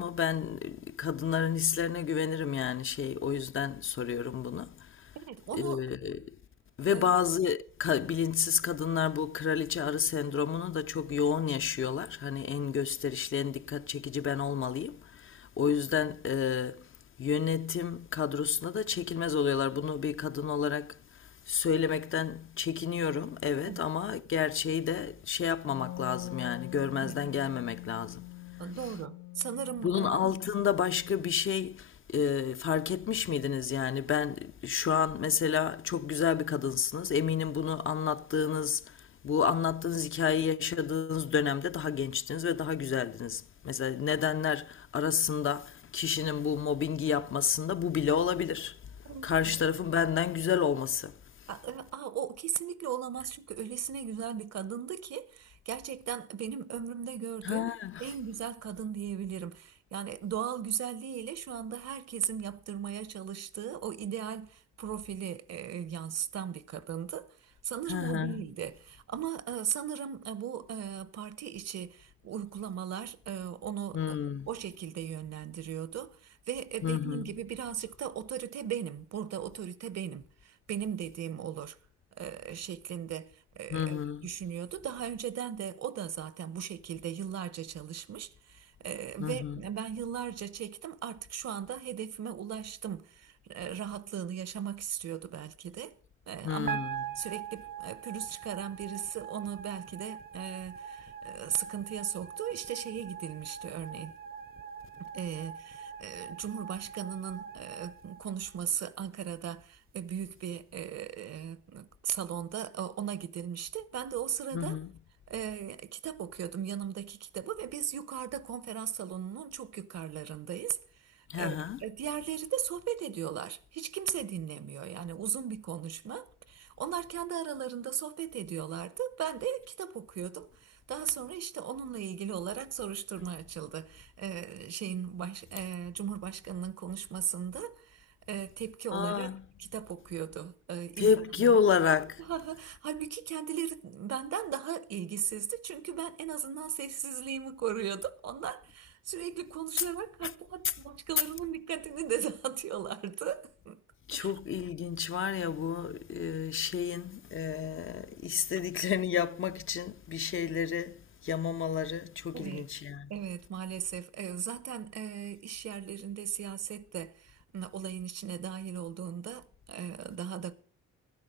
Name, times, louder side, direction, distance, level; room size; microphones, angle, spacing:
voice 1, 0.0-5.1 5.6-6.4 6.8-16.9 17.2-28.2 28.6-28.9 29.8-48.8 49.1-51.1 57.4-58.1 67.9-68.4 73.9-74.5 76.8-77.4 83.7-84.3 89.2-89.6 96.4-97.0 114.5-114.9 121.3-121.8 138.9-139.4 141.0-142.2 154.1-163.1, left 8 dB, 45° left, 0.6 m, -30 dB
voice 2, 5.2-5.8 6.9-7.1 23.7-23.8 27.0-27.2 28.6-30.3 49.0-49.5 51.5-57.7 58.0-67.3 67.6-74.2 74.5-81.8 82.2-83.3 83.6-95.9 96.3-96.8 97.2-104.1 105.0-114.8 115.3-120.8 121.3-139.3 139.6-141.1 141.4-141.6 142.3-153.8 154.1-154.3 162.3-162.7 163.1-169.4 169.7-170.5, right 9 dB, 60° right, 0.9 m, -37 dB
Wind instrument woodwind instrument, 25.6-31.3, left 18 dB, 70° left, 1.2 m, -43 dB
sound 1, 96.7-108.9, right 8 dB, 30° right, 0.6 m, -43 dB
12.0 x 10.5 x 5.1 m
cardioid pair, 90°, 30 cm